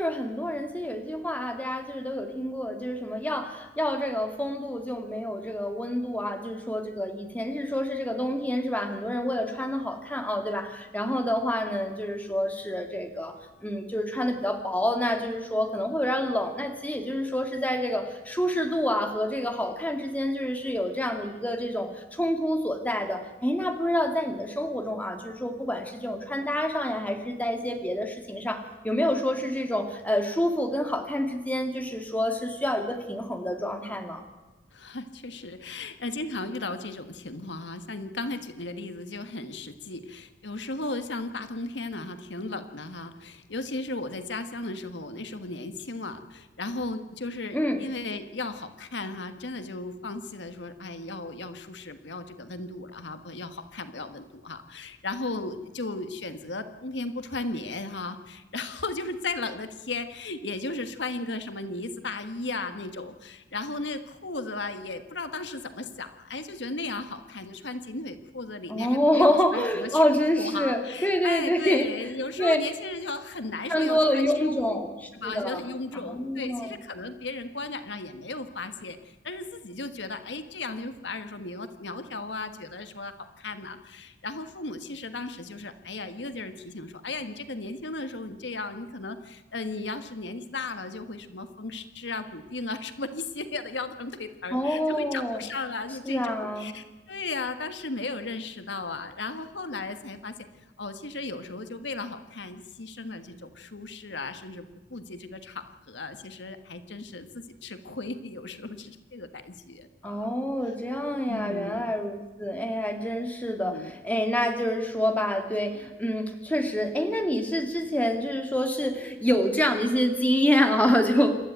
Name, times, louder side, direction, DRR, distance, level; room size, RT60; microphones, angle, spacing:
voice 1, 0.0-13.3 13.6-34.2 47.5-47.8 68.7-72.1 72.4-72.6 73.7-75.0 75.2-75.6 75.9-76.7 94.5-95.4 96.1-96.7 110.0-121.3, equal, 10° left, 4 dB, 2.3 m, -27 dB
voice 2, 34.7-74.8 75.2-100.4 100.8-104.6 104.9-110.3 111.3-111.8 113.6-113.9, left 3 dB, 80° left, 9 dB, 1.6 m, -36 dB
27.5 x 13.0 x 9.1 m, 1.2 s
head